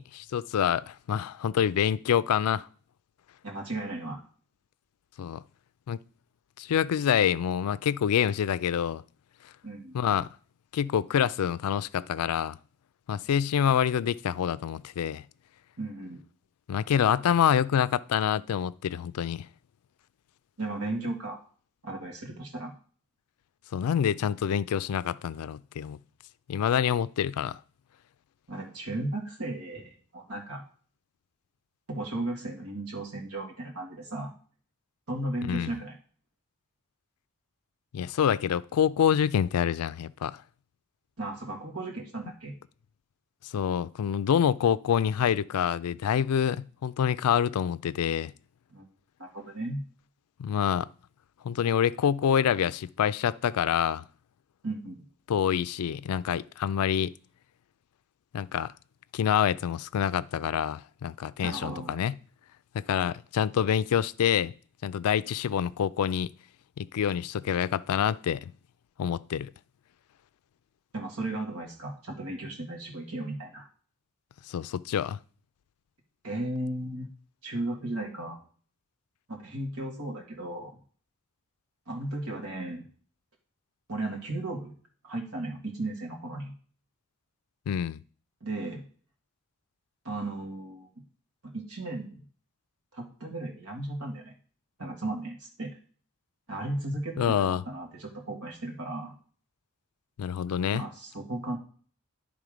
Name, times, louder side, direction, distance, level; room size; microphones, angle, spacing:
voice 1, 0.0-2.7 5.2-5.4 5.9-6.0 6.6-9.0 9.9-10.3 10.7-12.6 13.1-15.2 16.7-19.5 23.7-26.0 26.5-27.6 35.4-35.7 37.9-40.4 43.5-48.3 50.4-50.9 51.4-54.0 55.3-57.1 58.3-58.7 59.1-62.1 62.9-64.5 64.8-66.3 66.8-68.5 69.0-69.5 74.5-75.2 87.7-88.0 97.2-97.6 100.2-100.8, left 8 dB, 90° left, 0.3 m, -26 dB
voice 2, 3.4-4.2 9.6-10.2 15.8-16.2 20.6-21.4 21.8-22.7 28.5-30.6 31.9-34.3 35.1-35.9 41.2-42.5 48.7-48.9 49.2-49.8 54.6-55.0 61.4-62.0 70.9-73.7 76.2-77.1 77.4-78.4 79.3-80.8 81.9-82.9 83.9-84.7 85.0-86.5 88.4-88.8 90.0-90.9 91.4-92.2 92.9-94.3 94.8-95.7 96.5-99.1 100.7-101.6, right 2 dB, 90° right, 2.1 m, -35 dB
10.5 x 3.6 x 5.0 m
head